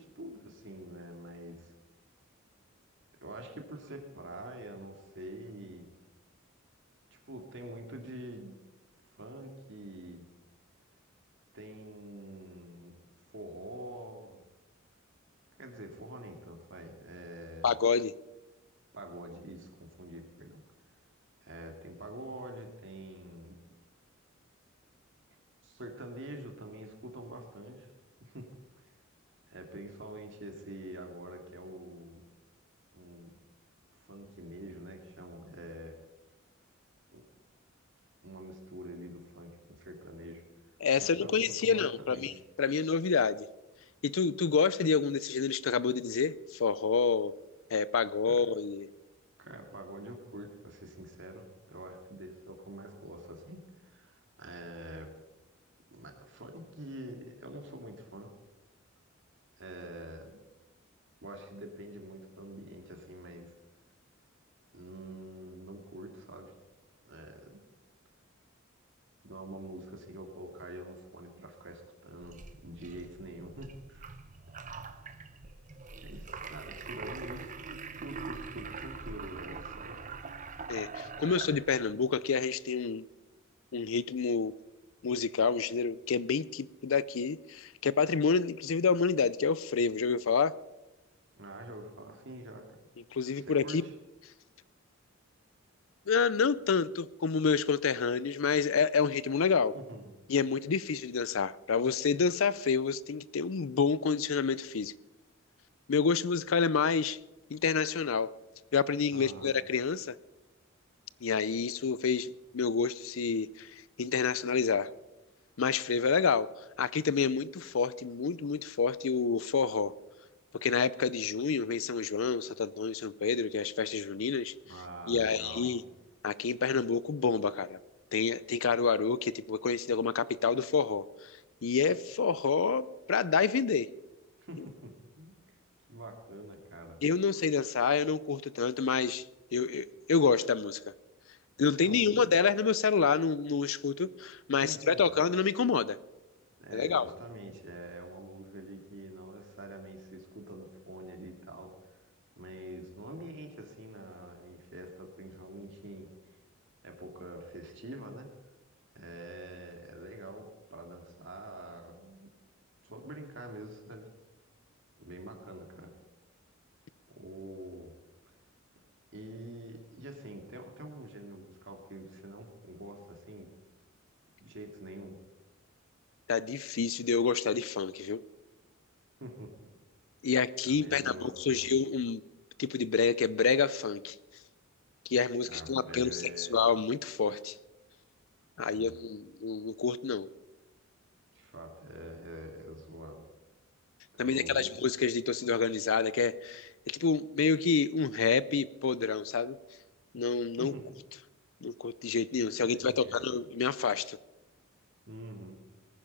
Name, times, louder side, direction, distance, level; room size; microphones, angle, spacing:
voice 1, 0.0-1.7 3.2-5.9 7.1-8.6 9.1-10.2 11.5-12.9 13.3-14.4 15.6-17.7 18.9-20.6 21.4-23.6 25.6-27.9 28.2-28.5 29.5-32.2 32.9-33.4 34.0-36.0 37.1-37.2 38.2-40.4 41.0-42.4 48.3-48.4 49.4-55.1 55.9-58.3 59.6-60.4 61.2-63.5 64.7-66.5 67.0-67.7 69.2-74.2 76.0-80.0 91.4-92.8 93.4-93.9 99.7-100.1 109.1-109.5 124.6-125.8 134.4-135.3 135.9-137.0 141.7-142.3 144.6-145.1 146.6-151.7 152.4-156.1 156.8-158.3 158.9-162.3 162.8-164.1 165.0-165.9 167.1-167.9 169.1-173.5 174.4-175.2 179.2-179.7 180.7-181.7 185.5-186.5 188.6-189.0 191.3-193.2 194.1-194.7 200.6-200.8 202.6-203.2 205.1-205.6, right 1 dB, 65° right, 2.5 m, -46 dB
voice 2, 17.6-18.1 40.8-43.5 44.0-47.3 47.7-48.9 80.7-83.1 83.7-84.5 85.0-90.5 93.1-93.8 96.1-99.7 100.3-104.9 105.9-107.2 107.5-108.3 108.7-110.2 111.2-113.7 114.0-114.9 115.6-116.5 116.8-119.9 120.6-124.5 125.1-125.8 126.2-127.8 128.1-131.0 131.6-133.9 134.6-134.7 137.0-139.2 139.5-140.8 141.6-146.0 146.7-147.1 176.3-178.2 180.2-182.2 182.6-184.1 185.1-187.5 188.6-190.3 194.2-199.6 200.1-200.7 201.6-204.2, left 5 dB, 80° left, 0.5 m, -28 dB
sound 1, 72.2-82.0, right 4 dB, 40° right, 0.9 m, -43 dB
18.5 x 10.0 x 5.6 m
head